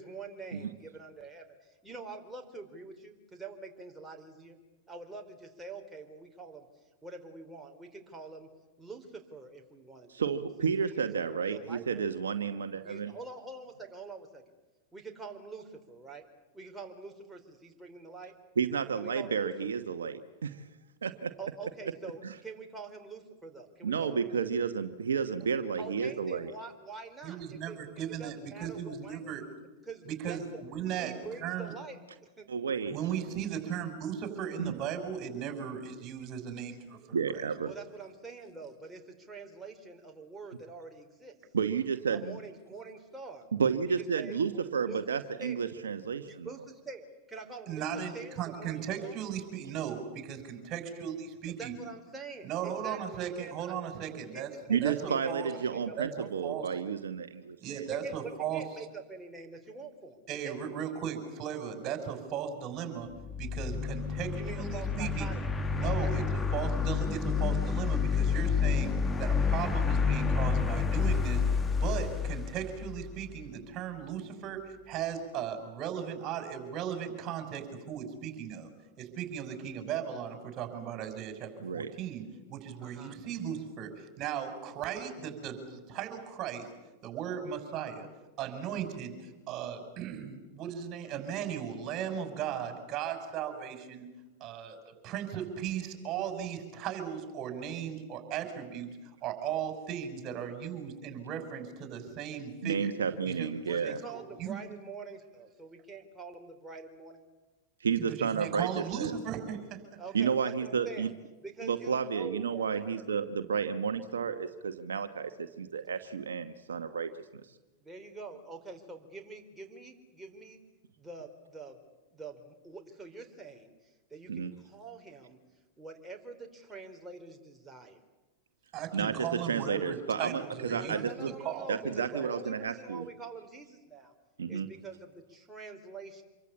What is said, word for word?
one name given under heaven. You know, I would love to agree with you because that would make things a lot easier. I would love to just say, okay, well, we call him whatever we want. We could call him Lucifer if we wanted to. So Peter said that, right? He said there's one name under heaven. Hold on, hold on one second. Hold on one second. We could call him Lucifer, right? We could call him Lucifer since he's bringing the light. He's not the light bearer. He is the light. Oh, okay, so can we call him Lucifer though? Can we no, because he doesn't. He doesn't bear the light. Okay, he is the light. Why, why not? He was if never it, given it because he was never. Because when that term, well, wait. when we see the term Lucifer in the Bible, it never is used as a name to refer to yeah, Christ. Well, that's what I'm saying though. But it's a translation of a word that already exists. But you just said morning, morning star. But you just you said Lucifer, but that's the English translation. Lucifer. Can I call him Not in, con contextually speaking, no, because contextually speaking. That's what I'm saying. No, hold on a second. Hold on a second. That's you that's just violated false, your own principle by using the English. Yeah, that's a but false. You can't make up any name that you want for him. Hey, real quick, Flavor. That's a false dilemma because contextually speaking, no, it's a false. Dilemma. It's a false dilemma because you're saying that a problem is being caused by doing this. But contextually speaking, the term Lucifer has a relevant, a relevant context of who it's speaking of. It's speaking of the king of Babylon, if we're talking about Isaiah chapter fourteen, which is where you see Lucifer. Now, Christ, the, the title Christ, the word Messiah, anointed, uh, what is his name? Emmanuel, Lamb of God, God's salvation, uh, the Prince of Peace, all these titles or names or attributes are all things that are used in reference to the same figure. He's yeah. called the bright and morning star, so we can't call him the bright and morning. He's the son of call him Lucifer. Okay, you know why he's the he, but Flavia, you know why he's the the bright and morning star? It's because Malachi says he's the S U N, son of righteousness. There you go. Okay, so give me give me give me the the the so you're saying that you can mm-hmm. call him whatever the translators desire. Not just the translators, but I'm, because I, I just, no, no, no, that's exactly what I was going to ask you. The reason why we call him Jesus now mm-hmm. is because of the translation.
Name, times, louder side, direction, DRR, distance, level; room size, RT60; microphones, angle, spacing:
voice 1, 0.0-4.6 4.9-6.7 7.0-8.5 8.8-10.3 10.6-11.1 11.5-12.2 12.8-14.4 14.9-16.3 16.5-18.3 19.0-19.5 21.4-24.4 25.8-27.8 28.2-29.3 29.8-30.6 31.0-32.0 32.4-32.5 37.6-41.4 42.1-43.5 44.0-45.6 46.2-47.9 48.1-49.2 51.6-53.7 54.2-54.8 55.0-56.3 57.9-58.1 58.5-60.6 64.3-65.4 65.8-66.3 82.8-83.2 103.6-107.3 110.0-111.1 111.4-113.1 117.8-120.6 121.0-121.8 122.1-125.4 125.8-128.0 130.7-134.1 134.5-136.2, right 4 dB, 10° right, 1 dB, 3.9 m, -46 dB
voice 2, 10.1-13.1 18.6-20.6 21.0-21.3 22.2-22.3 23.8-26.5 32.5-33.0 34.6-34.7 37.1-37.7 41.5-42.4 43.5-46.5 54.7-57.8 81.6-81.9 102.6-104.0 107.8-109.1 110.1-111.1 111.6-117.1 124.3-124.5 128.9-131.3 131.7-133.1 134.4-134.7, right 6 dB, 85° right, 8 dB, 1.1 m, -31 dB
voice 3, 27.2-29.4 30.1-31.1 31.4-31.7 32.8-37.0 37.3-37.4 47.7-51.8 52.4-54.5 54.8-55.5 56.0-56.6 57.6-58.6 60.3-63.1 63.4-65.3 65.7-68.9 69.2-71.4 71.8-78.7 79.0-86.7 87.0-88.1 88.4-94.1 94.4-98.9 99.2-102.9 103.3-103.5 103.8-104.5 108.0-109.8 128.7-131.1 131.4-131.8 132.1-132.3, right 8 dB, 40° right, 7 dB, 6.1 m, -37 dB
sound 1, 63.1-73.3, left 5 dB, 15° left, 1.7 m, -29 dB
27.0 x 23.0 x 8.7 m, 1.1 s
hypercardioid pair, 100°, 0 cm